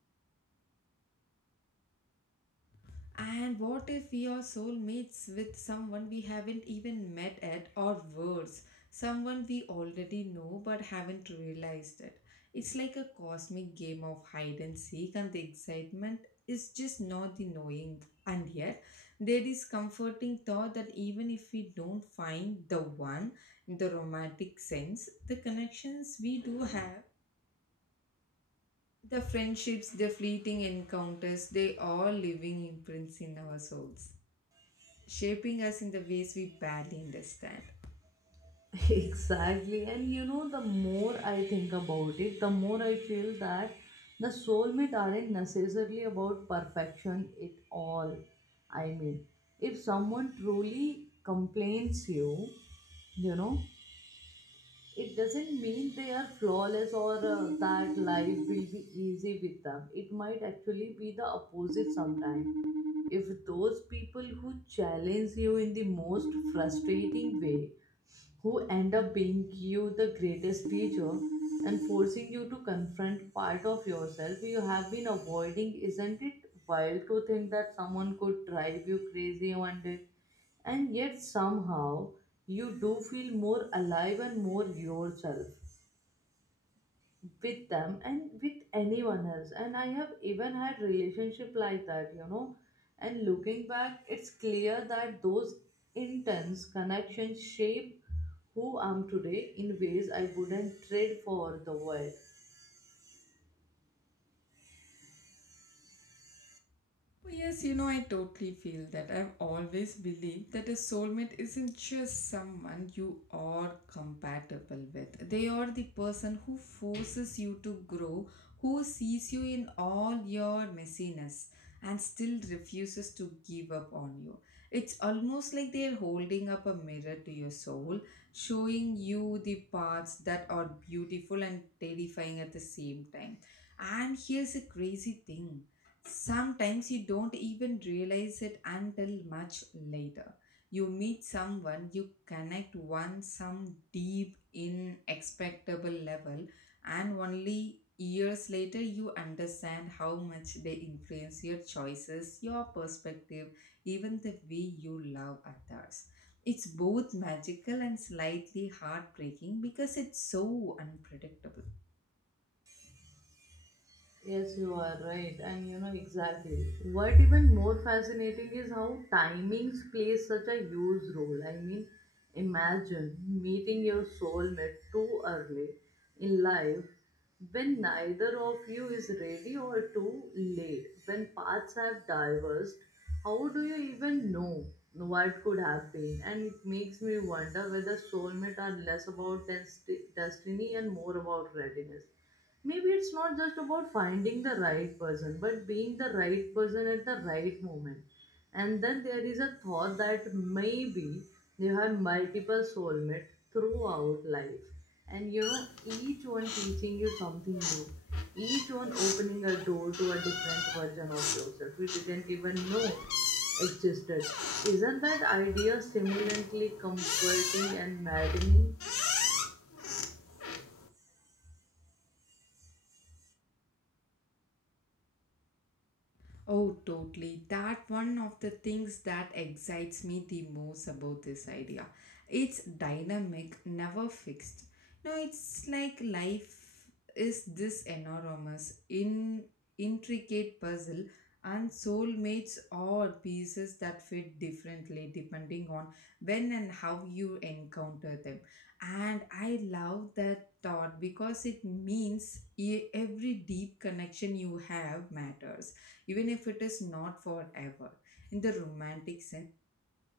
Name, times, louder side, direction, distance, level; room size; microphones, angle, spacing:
voice 1, 3.2-16.2 16.5-18.0 18.3-27.0 29.1-34.0 35.1-37.6 107.2-135.6 136.0-140.3 140.7-144.3 144.5-147.7 148.0-161.5 226.5-234.5 234.8-236.8 237.2-239.4 239.8-259.4, left 2 dB, 45° left, 1.7 m, -38 dB
voice 2, 38.7-48.2 48.7-49.2 49.6-62.5 63.1-67.7 68.1-71.2 71.6-76.3 76.7-80.0 80.6-82.1 82.5-85.5 87.2-92.6 93.0-95.6 95.9-98.0 98.6-102.2 102.6-102.7 162.8-162.9 164.2-172.0 172.3-175.7 176.2-176.9 177.4-182.7 183.1-184.7 184.9-192.0 192.6-198.3 198.5-201.2 201.6-203.3 203.5-204.6 205.1-207.9 208.3-213.1 213.6-214.3 214.6-218.9, left 1 dB, 15° right, 1.0 m, -33 dB
sound 1, 57.2-58.6 61.7-63.1 66.2-67.6 70.7-72.0, right 1 dB, 50° right, 0.4 m, -34 dB
sound 2, 205.4-206.1 206.4-206.8 207.1-220.9, left 7 dB, 85° left, 1.2 m, -36 dB
6.4 x 4.7 x 6.6 m
head